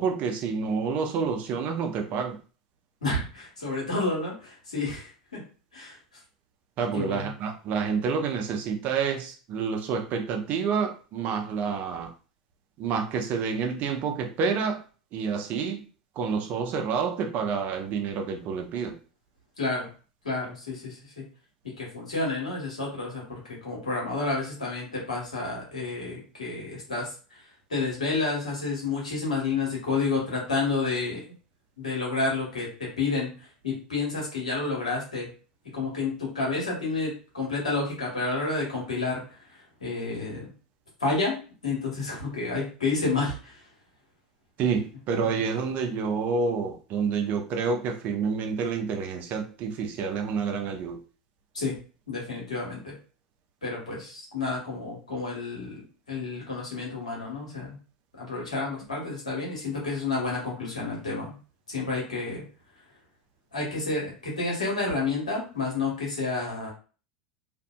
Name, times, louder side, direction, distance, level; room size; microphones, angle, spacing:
voice 1, 0.0-2.4 6.8-12.1 12.8-14.8 15.1-15.8 16.2-19.0 44.6-51.0, right 5 dB, 50° right, 0.6 m, -28 dB
voice 2, 3.0-5.4 5.7-6.0 6.9-7.3 19.6-19.9 20.2-21.2 21.8-27.4 27.7-31.2 31.8-35.3 35.7-40.5 41.0-41.4 41.6-43.6 45.2-45.3 51.5-51.7 52.1-52.9 53.6-55.8 56.1-57.8 58.2-61.4 61.7-62.4 63.5-66.7, left 3 dB, 90° left, 1.2 m, -30 dB
2.6 x 2.5 x 2.3 m
hypercardioid pair, 85°, 4 cm